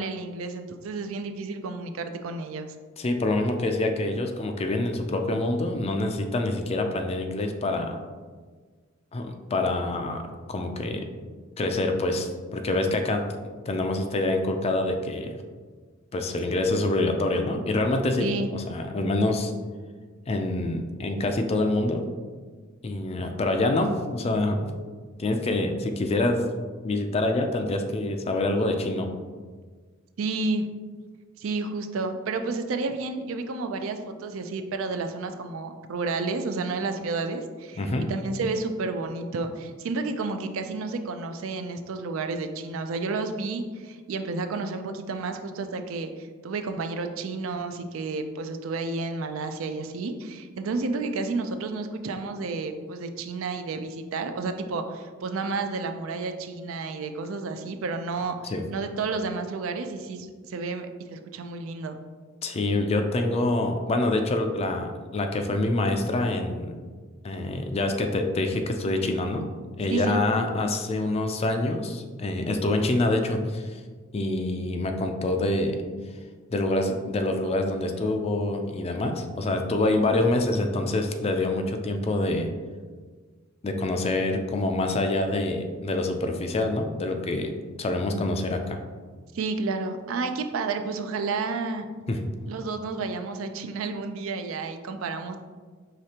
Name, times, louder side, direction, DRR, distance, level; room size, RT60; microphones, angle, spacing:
voice 1, 0.0-2.7 18.2-18.5 30.2-30.7 31.4-37.8 38.1-58.4 58.7-62.0 69.9-70.2 89.3-91.9 92.5-95.4, right 3 dB, 75° right, 7 dB, 0.4 m, -31 dB
voice 2, 3.0-8.0 9.1-11.1 11.6-13.3 13.7-15.4 16.1-19.5 20.3-22.1 22.8-24.7 25.2-26.4 26.8-29.1 37.8-38.1 58.4-58.6 62.4-66.8 67.2-69.5 69.8-73.8 74.1-75.8 76.5-82.5 83.6-87.5 87.8-88.8 92.1-92.3, left 2 dB, 30° left, 5 dB, 0.4 m, -26 dB
4.9 x 3.3 x 2.8 m, 1.5 s
head